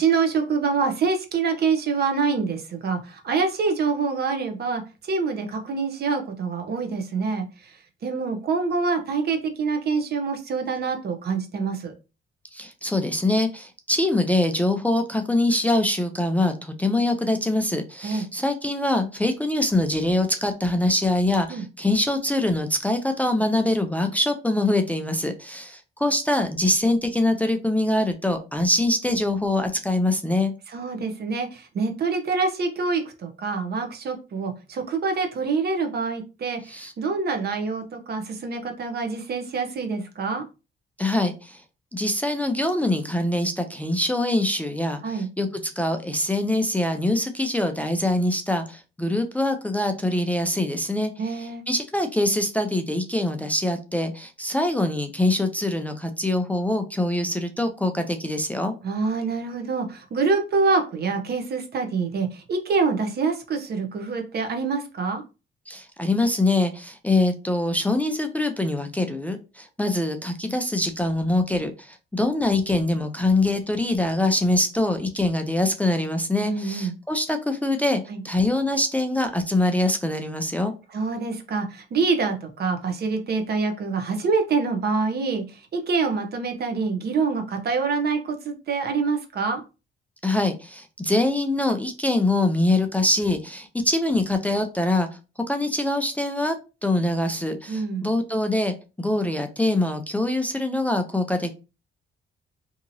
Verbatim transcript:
ちの職場は正式な研修はないんですが、怪しい情報があればチームで確認し合うことが多いですね。でも今後は体系的な研修も必要だなと感じてます。そうですね。チームで情報を確認し合う習慣はとても役立ちます。え最近はフェイクニュースの事例を使った話し合いやうん、検証ツールの使い方を学べるワークショップも増えています。こうした実践的な取り組みがあると安心して情報を扱えますね。そうですね。ネットリテラシー教育とかワークショップを職場で取り入れる場合って、どんな内容とか進め方が実践しやすいですか？はい。実際の業務に関連した検証演習や、はい。よく使う エスエヌエス やニュース記事を題材にしたグループワークが取り入れやすいですね。へえ。短いケーススタディで意見を出し合って、最後に検証ツールの活用法を共有すると効果的ですよ。ああ、なるほど。グループワークやケーススタディで意見を出しやすくする工夫ってありますか？ありますね。えっと、少人数グループに分ける。まず書き出す時間を設ける。どんな意見でも歓迎とリーダーが示すと意見が出やすくなりますうんうね。ん。こうした工夫ではい。多様な視点が集まりやすくなりますよ。そうですか。リーダーとかファシリテーター役が初めての場合、意見をまとめたり、議論が偏らないコツってありますか？はい。全員の意見を見える化し、一部に偏ったら、他に違う視点はと促す。うん。冒頭でゴールやテーマを共有するのが効果的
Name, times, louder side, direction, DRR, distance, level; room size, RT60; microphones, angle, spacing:
voice 1, 0.0-7.8 8.0-11.9 18.0-18.3 21.5-21.6 30.7-40.4 45.0-45.3 51.2-51.6 58.8-65.2 76.4-76.9 78.1-78.2 80.9-89.6 97.7-98.1, right 4 dB, 55° right, 5 dB, 0.7 m, -26 dB
voice 2, 12.5-30.5 36.6-36.9 41.0-41.6 41.9-58.7 65.7-80.7 90.2-95.1 95.5-96.6 96.8-101.5, left 1 dB, 5° left, 5 dB, 0.4 m, -24 dB
2.7 x 2.6 x 2.6 m, 0.30 s
cardioid pair, 90°, 20 cm